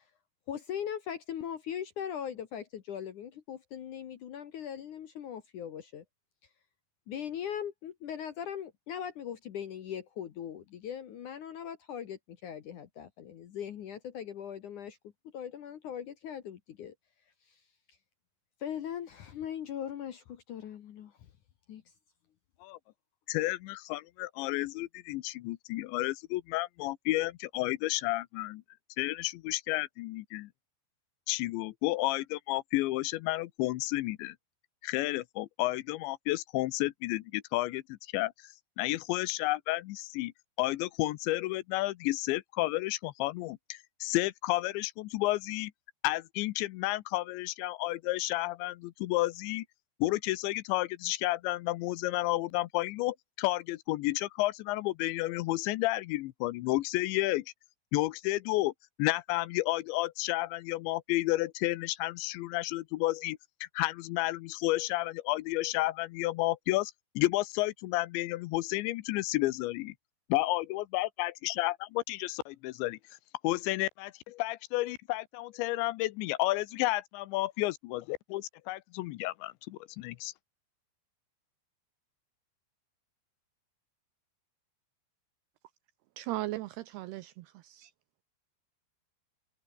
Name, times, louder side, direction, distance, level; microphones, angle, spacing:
voice 1, 0.5-6.0 7.1-15.0 15.3-16.9 17.5-17.6 18.6-21.1 21.7-21.8, left 9 dB, 60° left, 2.2 m, -40 dB
voice 2, 23.3-28.6 29.0-30.5 31.3-34.4 34.8-40.3 40.6-45.7 46.0-49.7 50.0-57.5 57.9-58.7 59.0-69.9 70.3-73.0 73.4-80.3, left 18 dB, 85° left, 3.2 m, -31 dB
voice 3, 86.2-87.9, right 17 dB, 80° right, 2.5 m, -37 dB
omnidirectional pair, 5.1 m